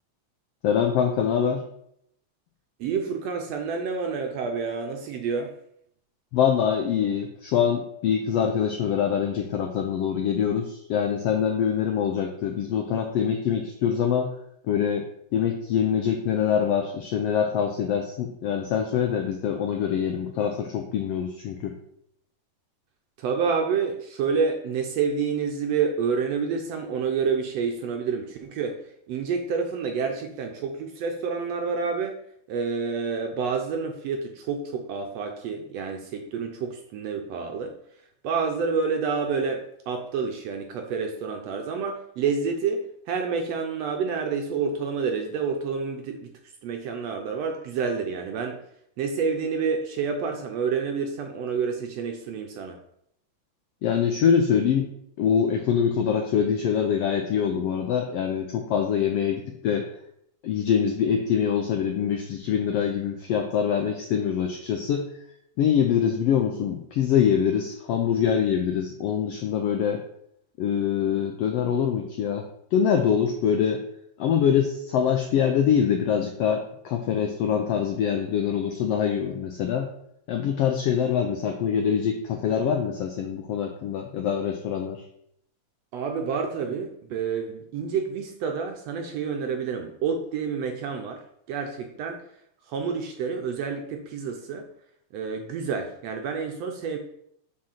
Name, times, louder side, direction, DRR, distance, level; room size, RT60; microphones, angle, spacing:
voice 1, 0.6-1.6 6.3-14.3 14.7-21.7 53.8-54.9 55.2-59.9 60.4-65.1 65.6-70.0 70.6-73.8 74.2-79.9 80.3-85.0, left 8 dB, 80° left, 3 dB, 1.4 m, -24 dB
voice 2, 2.8-5.5 23.2-28.8 29.1-32.2 32.5-37.7 38.2-46.3 46.6-48.6 49.0-52.8 85.9-91.2 91.5-92.2 92.7-94.7 95.1-97.0, right 5 dB, 75° right, 3 dB, 1.6 m, -28 dB
6.4 x 4.4 x 5.6 m, 0.72 s
omnidirectional pair, 3.5 m